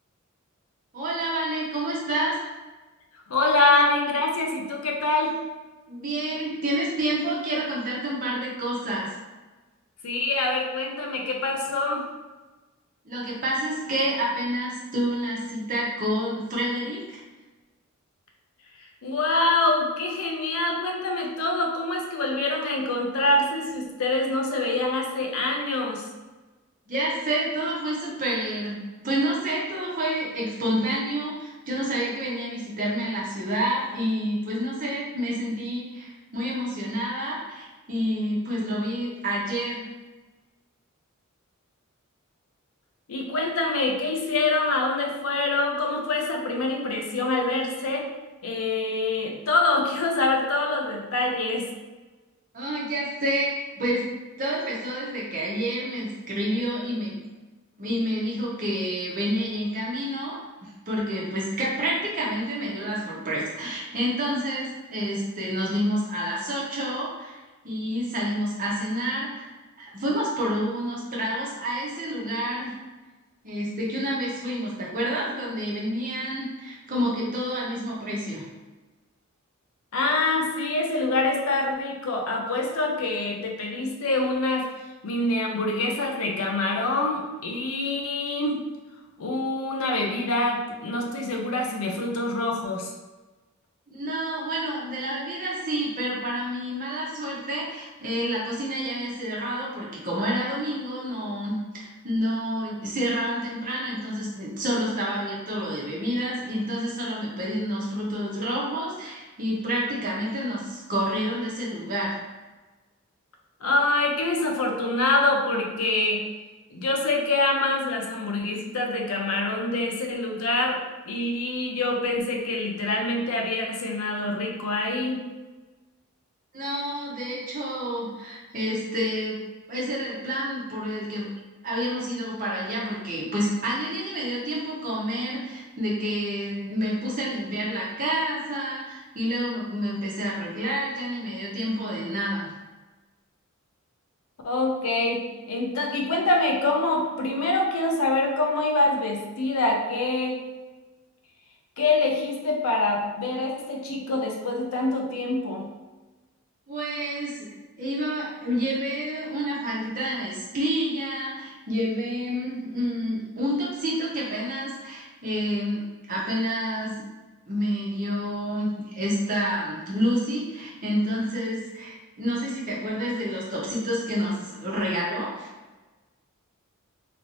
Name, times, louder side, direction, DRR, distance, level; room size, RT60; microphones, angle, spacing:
voice 1, 0.9-2.4 5.9-9.1 13.0-17.2 26.9-39.9 52.5-54.1 54.4-57.2 57.8-67.4 67.6-69.5 69.8-72.8 73.4-78.5 93.9-112.2 126.5-129.4 129.7-131.3 131.6-142.5 156.7-167.1 167.5-175.5, equal, 40° right, -5 dB, 0.9 m, -29 dB
voice 2, 3.3-5.4 10.0-12.1 19.0-26.0 43.1-48.1 48.4-51.7 79.9-84.7 85.0-88.6 89.2-92.9 113.6-116.2 116.7-120.8 121.1-125.2 144.4-150.4 151.8-155.7, left 2 dB, 80° left, 1 dB, 0.6 m, -25 dB
3.1 x 2.7 x 3.0 m, 1.2 s
head